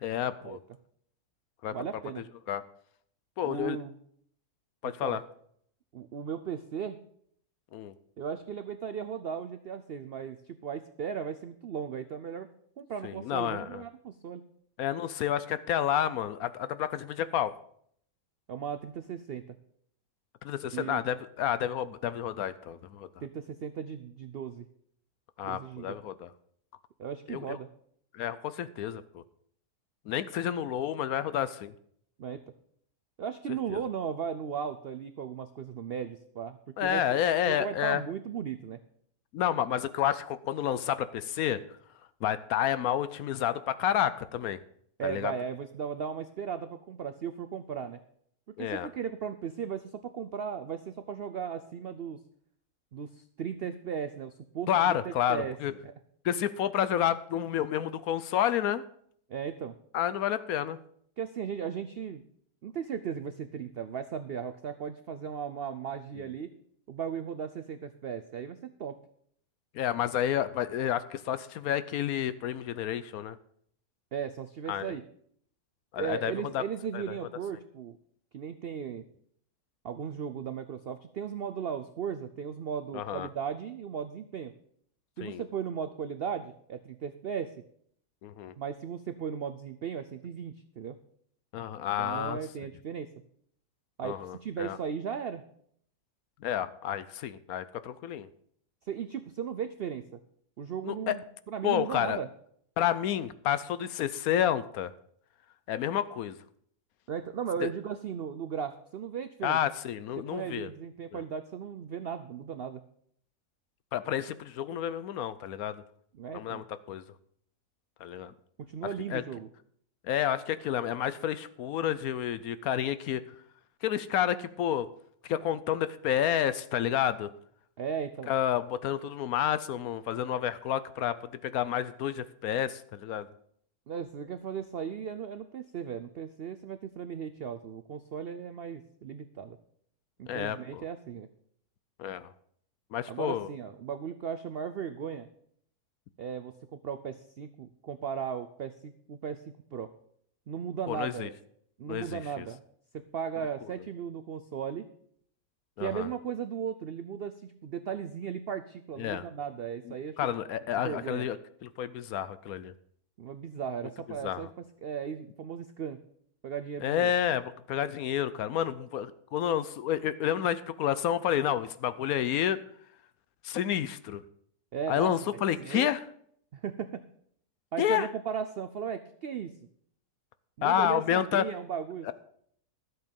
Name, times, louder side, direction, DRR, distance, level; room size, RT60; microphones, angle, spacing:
voice 1, 0.0-0.6 1.6-1.7 2.5-2.6 3.4-3.8 4.8-5.2 7.7-7.9 13.0-13.8 14.8-17.5 20.4-23.1 25.4-26.3 27.3-27.6 28.1-29.2 30.1-31.7 33.7-33.8 36.8-38.0 39.3-41.6 42.2-44.6 45.0-45.3 48.6-48.9 54.7-55.7 56.2-58.8 59.9-60.8 69.7-73.4 74.7-74.9 75.9-76.6 76.9-77.0 82.9-83.3 85.2-85.4 88.2-88.5 91.5-92.4 94.0-94.8 96.4-98.3 100.8-101.2 101.6-102.2 102.8-104.9 105.7-106.4 107.6-107.7 109.4-110.7 111.1-111.2 113.9-115.8 116.3-117.0 118.0-118.3 119.1-119.2 120.0-123.2 123.8-124.9 125.3-127.3 128.3-131.2 131.4-133.3 140.3-140.8 142.0-142.3 142.9-143.5 150.9-151.3 151.9-152.4 155.8-156.1 159.0-159.2 159.9-161.4 161.6-162.7 164.2-164.5 166.8-172.6 173.4-174.2 174.9-176.0 177.8-178.1 180.6-181.5 182.1-182.2, left 10 dB, 70° left, 14 dB, 1.0 m, -30 dB
voice 2, 1.7-2.2 3.4-3.9 5.0-5.2 5.9-7.0 8.2-12.5 12.8-14.4 18.5-19.4 20.7-21.0 23.2-24.7 25.4-26.0 27.0-27.7 32.2-32.4 33.2-37.0 37.5-38.8 45.0-48.0 48.5-52.2 52.9-55.6 55.8-55.9 59.3-59.7 61.2-62.2 62.6-66.5 66.9-69.0 74.1-75.0 76.0-78.0 78.3-79.0 79.8-84.5 85.2-87.5 88.6-91.0 92.0-93.1 94.0-95.4 98.8-100.2 100.6-102.3 107.1-109.6 110.2-112.8 116.1-116.6 118.6-119.5 127.8-128.3 133.9-139.6 140.2-141.3 143.1-145.3 146.2-149.4 149.7-149.9 150.5-151.3 151.8-152.6 152.9-154.9 155.8-160.3 160.8-161.3 163.2-166.0 166.4-167.1 174.7-175.9 176.5-177.0 177.7-179.5 180.6-182.1, right 7 dB, 75° right, 10 dB, 0.5 m, -36 dB
12.5 x 7.9 x 5.3 m, 0.65 s
omnidirectional pair, 1.7 m